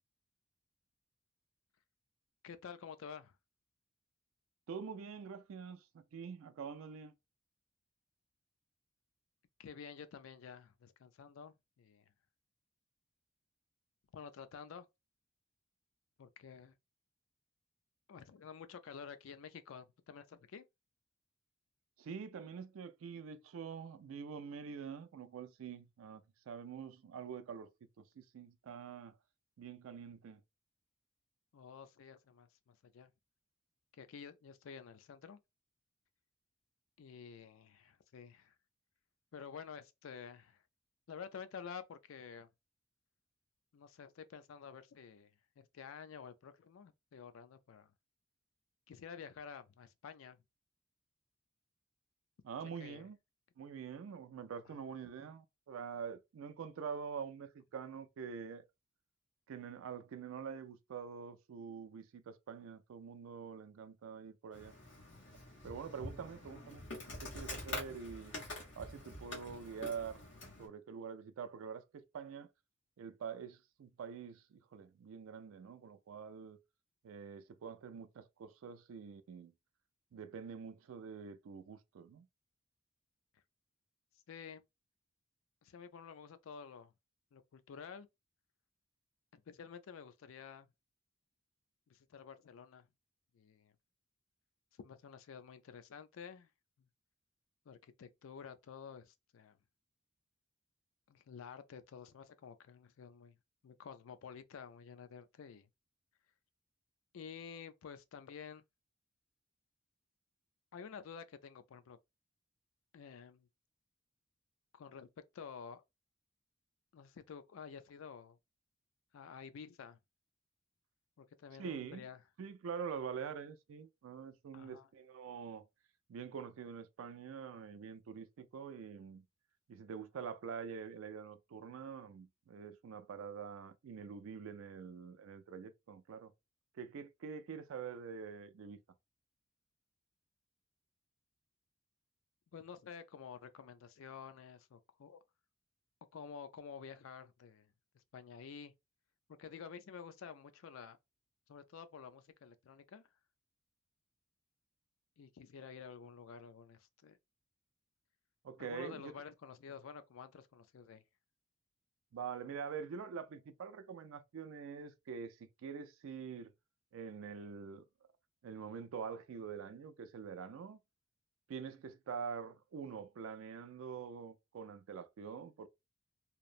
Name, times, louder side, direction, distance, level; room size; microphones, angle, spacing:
voice 1, 2.4-3.4 9.6-12.1 14.1-14.9 16.2-16.7 18.1-20.6 31.5-33.1 33.9-35.4 37.0-38.5 39.3-40.6 41.1-42.5 43.7-45.3 45.6-47.9 48.9-50.4 52.8-53.1 54.7-54.9 84.3-84.6 85.6-86.9 87.3-88.1 89.3-90.7 91.9-92.9 93.3-93.7 94.8-96.5 97.7-99.6 101.1-103.4 103.6-105.7 107.1-108.6 110.7-112.0 112.9-113.5 114.7-115.1 115.3-115.8 116.9-118.4 119.1-120.0 121.2-122.2 124.5-124.9 142.5-145.2 146.1-147.7 147.9-148.7 149.4-151.0 151.5-153.0 155.2-157.2 158.6-161.0, left 6 dB, 85° left, 0.4 m, -51 dB
voice 2, 4.7-7.1 22.0-27.7 28.0-29.2 29.6-30.4 52.4-53.2 53.6-58.6 59.5-64.7 65.6-66.9 67.2-68.3 68.7-70.2 70.6-72.5 73.0-76.6 77.0-79.5 80.1-82.3 121.6-122.1 122.4-125.7 126.1-129.3 129.7-136.3 136.7-138.8 158.4-159.1 162.1-166.5 166.9-167.8 168.4-170.8 171.5-175.7, right 6 dB, 85° right, 0.4 m, -45 dB
Insect, 64.5-70.7, left 2 dB, 60° left, 1.2 m, -46 dB
2.8 x 2.0 x 2.4 m
head